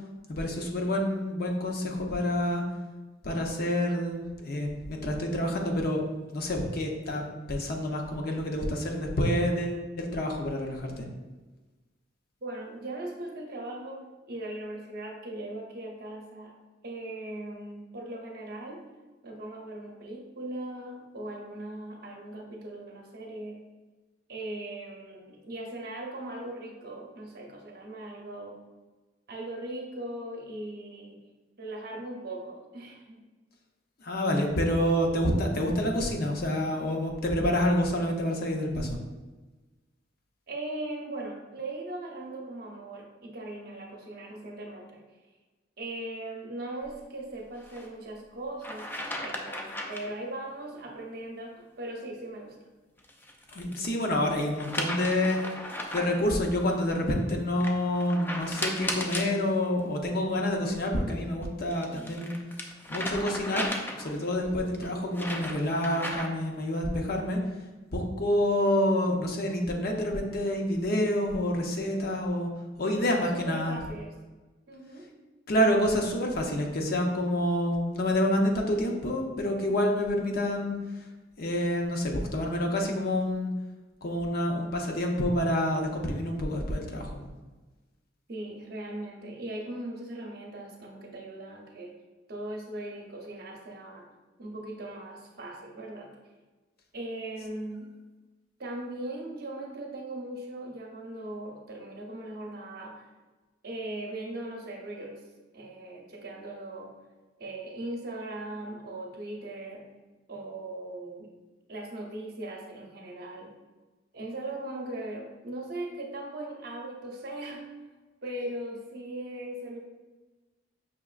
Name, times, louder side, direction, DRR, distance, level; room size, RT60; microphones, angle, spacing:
voice 1, 0.3-2.6 3.2-6.0 6.3-7.2 7.5-11.1 34.0-39.0 53.5-55.4 55.9-62.4 62.9-63.7 64.0-67.4 67.9-72.5 72.8-73.8 75.5-80.8 81.4-83.5 84.0-87.2, left 1 dB, 55° left, 1 dB, 0.6 m, -28 dB
voice 2, 12.4-16.5 16.8-18.8 19.2-23.6 24.3-28.6 29.3-31.2 31.6-33.2 40.5-45.0 45.8-48.9 49.2-52.5 72.8-74.1 74.7-75.1 88.3-91.9 92.3-94.1 94.4-96.1 96.9-97.9 98.6-103.1 103.6-105.2 105.5-106.9 107.4-109.8 110.3-111.3 111.7-113.5 114.1-117.6 118.2-119.8, right 1 dB, 55° right, 1 dB, 0.7 m, -39 dB
sound 1, 47.6-47.9 48.6-50.1 53.0-53.9 54.6-56.2 57.6-59.3 61.4-64.2 64.8-66.5, left 1 dB, 10° left, 0.3 m, -36 dB
5.8 x 2.9 x 2.4 m, 1.2 s
head